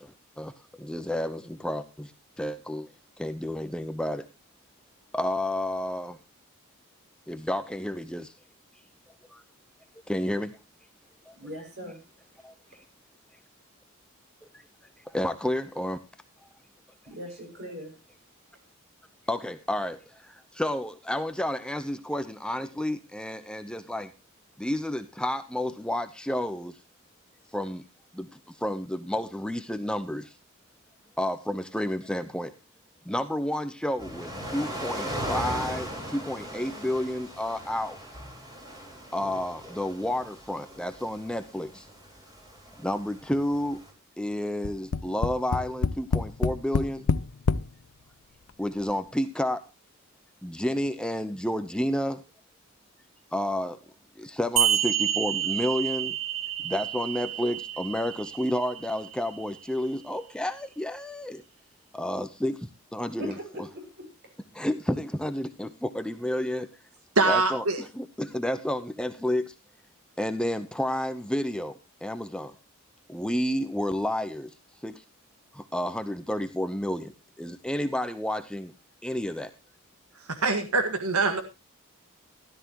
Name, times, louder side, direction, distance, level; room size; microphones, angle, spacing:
voice 1, 0.0-2.1 2.4-2.9 3.2-4.3 5.1-6.2 7.3-8.3 9.3-9.4 10.1-10.6 11.3-11.4 12.4-12.8 15.0-16.0 19.3-24.1 24.6-26.8 27.5-27.8 28.1-30.4 31.2-32.5 33.1-38.0 39.1-41.9 42.8-43.8 44.2-47.1 48.6-49.6 50.4-52.2 53.3-53.8 54.2-56.2 56.6-61.4 61.9-63.3 64.5-66.7 67.3-69.5 70.2-72.6 73.1-74.5 74.8-75.0 75.5-77.1 77.4-78.7 79.0-79.5, left 1 dB, 5° left, 0.7 m, -30 dB
voice 2, 11.4-12.0 17.1-17.9 63.2-64.1, left 1 dB, 50° right, 6.5 m, -39 dB
sound 1, 34.0-43.9, equal, 20° right, 4.6 m, -38 dB
Tap, 44.6-47.7 48.5-48.6 48.9-49.0, left 4 dB, 90° left, 0.6 m, -26 dB
sound 2, 54.6-59.6, right 11 dB, 65° right, 2.0 m, -29 dB
voice 3, 67.2-67.8 80.4-81.4, right 3 dB, 90° right, 1.8 m, -23 dB
16.5 x 13.0 x 3.0 m
head